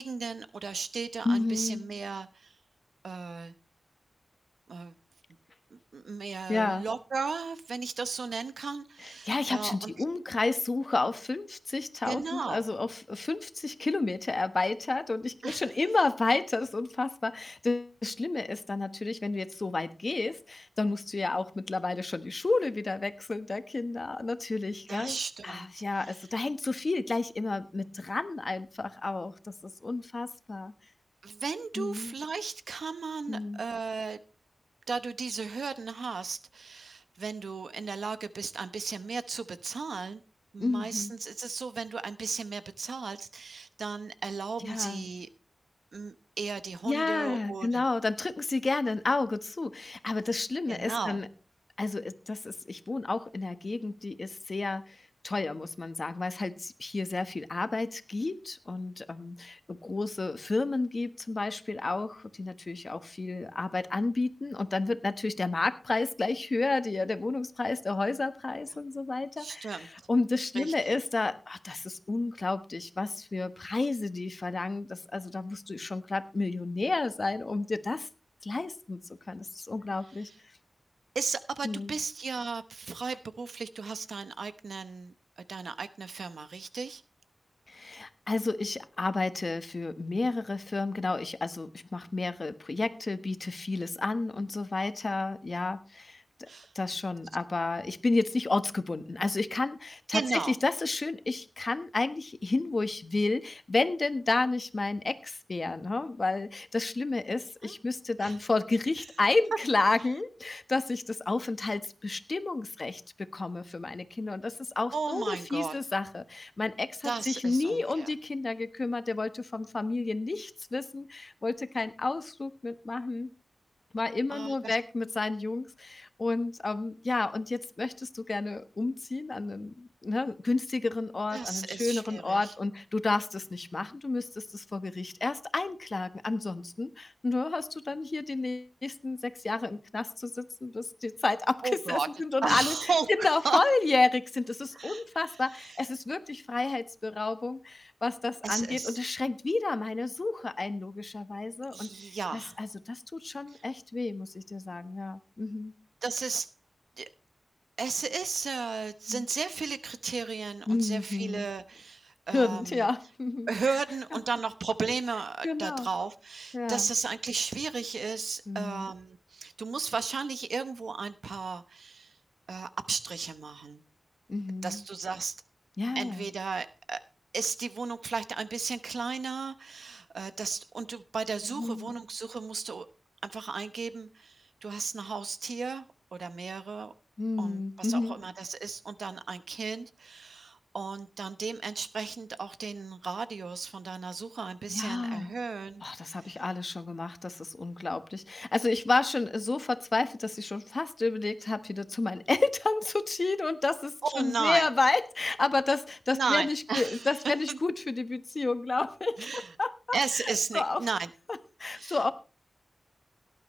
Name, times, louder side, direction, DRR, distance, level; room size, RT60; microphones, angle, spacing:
voice 1, 0.0-2.5 3.0-3.5 4.7-4.9 5.7-9.9 12.0-12.6 15.4-15.6 24.9-25.7 26.1-26.2 31.2-34.2 34.9-40.2 40.5-45.3 45.9-47.8 50.7-51.2 69.4-69.9 70.5-71.0 81.1-85.1 85.5-87.0 96.5-96.7 100.1-100.5 107.6-107.8 108.2-108.4 114.9-115.7 117.0-118.1 124.3-124.7 131.3-132.5 141.6-142.1 142.4-143.6 144.7-145.0 148.4-149.0 151.7-152.6 153.5-153.6 156.0-156.5 157.0-157.1 157.8-162.9 163.5-172.1 172.5-173.8 174.6-175.3 175.9-177.0 177.3-182.9 183.2-185.8 186.1-186.9 187.4-195.8 196.2-196.3 204.1-204.7 206.1-207.1 207.5-207.6 209.2-209.5 209.9-211.1 211.7-212.1, right 5 dB, 80° right, 12 dB, 1.0 m, -35 dB
voice 2, 1.2-1.8 6.5-6.8 9.0-25.2 25.4-30.7 31.7-32.1 33.3-33.6 40.6-41.1 44.6-45.0 46.8-51.3 51.8-78.1 78.4-79.0 79.3-80.3 81.6-81.9 87.7-96.5 96.7-123.3 123.9-155.7 159.1-159.2 160.7-161.4 162.3-163.5 164.1-164.2 165.4-165.9 166.5-166.9 168.5-168.9 174.3-174.8 175.8-176.3 181.5-181.9 187.2-188.2 194.7-195.3 195.8-210.8 211.6-212.1, left 3 dB, 45° left, 10 dB, 1.3 m, -31 dB
17.5 x 11.0 x 3.2 m, 0.33 s
wide cardioid pair, 85°, 0 cm